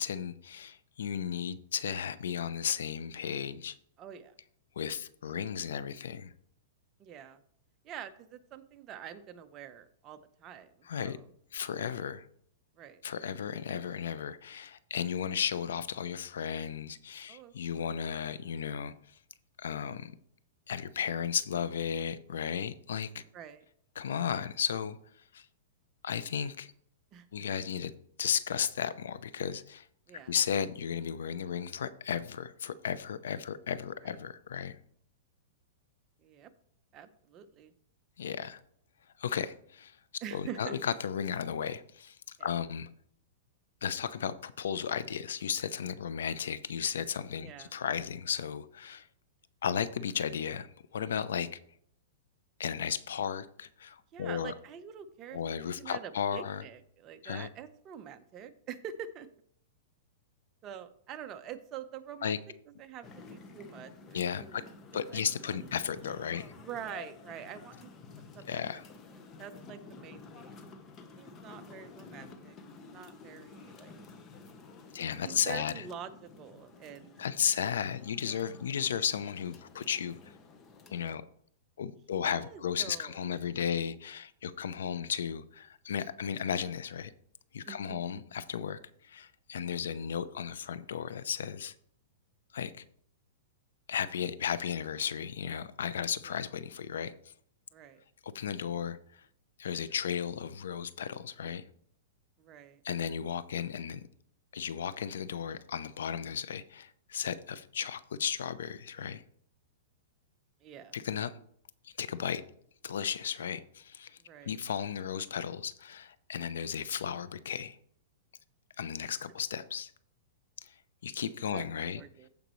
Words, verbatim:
And you need to ha- be on the same page with rings and everything. Yeah. Yeah, because it's something that I'm gonna wear all the time, Right. so Forever. right. Forever and ever and ever. And you want to show it off to all your friends. Oh, of You want course. to, you know, um, have your parents love it, right? Like, Right. come on. So I think you guys need to discuss that more because you Yeah. said you're going to be wearing the ring forever, forever, ever, ever, ever, right? Yep, absolutely. Yeah. Okay. So now that we got the ring out of the way, Yeah. um, let's talk about proposal ideas. You said something romantic, you said something Yeah. surprising. So I like the beach idea. But what about like in a nice park Yeah, like, or I don't care if or a it's even at rooftop a bar? picnic, like, Huh? that it's romantic. So, I don't know, and so the romantic Like, doesn't have to be too much yeah, because but but he I has to put an effort though, right? Right, right, I want him to put some Yeah. effort. That's, like, the main thing. He's not very romantic, he's not very, like Damn, that's he's very sad. logical and That's sad. You deserve you deserve someone who puts you, you know, will will have Yes, roses come home though. every day. You'll come home to I mean I mean, imagine this, right? You come Mhm. home after work and there's a note on the front door that says, like, "Happy happy anniversary, you know, I got a surprise waiting for you," right? Right, Open the door, there's a trail of rose petals, right? right. And then you walk in, and then as you walk into the door, on the bottom, there's a set of chocolate strawberries, right? Yeah, Pick them up, you take a bite, delicious, right? right. Keep following the rose petals, and then there's a flower bouquet on the next couple steps. You keep going, That's right? gorgeous.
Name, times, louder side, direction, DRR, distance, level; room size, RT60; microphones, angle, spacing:
voice 1, 0.0-3.8 4.8-6.3 10.9-11.2 11.5-12.3 13.0-18.9 19.6-20.1 20.7-23.2 24.0-25.0 25.3-25.5 26.0-26.7 27.3-27.9 28.2-29.9 30.3-34.8 38.2-38.6 39.2-40.0 40.3-42.9 43.8-49.1 49.6-51.6 52.6-54.5 55.3-56.6 57.2-57.5 62.2-62.4 64.1-64.6 64.9-66.5 68.5-68.8 74.9-75.8 77.2-80.2 80.9-81.2 81.8-87.1 87.5-91.7 92.5-92.8 93.9-97.1 98.2-99.0 99.6-101.6 102.8-104.0 104.5-109.2 110.9-111.3 111.8-112.4 112.8-117.8 118.8-119.9 120.6-120.7 121.0-122.0, left 8 dB, 85° left, 15 dB, 0.6 m, -34 dB
voice 2, 4.0-4.3 7.0-7.4 7.8-11.3 12.8-13.0 17.3-17.9 23.3-23.6 27.1-27.3 30.1-30.3 34.0-34.2 36.2-36.5 36.9-37.7 40.2-40.8 42.4-42.5 47.4-47.7 54.1-55.4 55.6-59.3 60.6-62.4 62.8-64.7 65.1-65.7 66.6-67.9 68.3-68.6 69.4-70.5 71.2-73.9 75.2-77.1 82.1-83.2 87.7-88.0 96.2-96.4 97.7-98.0 102.4-102.8 110.6-111.0 114.2-114.6 121.5-121.7 121.9-122.3, right 9 dB, 25° right, 8 dB, 0.8 m, -46 dB
sound 1, 63.0-81.1, left 4 dB, 25° left, 1.0 m, -51 dB
15.0 x 5.2 x 3.1 m, 0.65 s
hypercardioid pair, 150°, 0 cm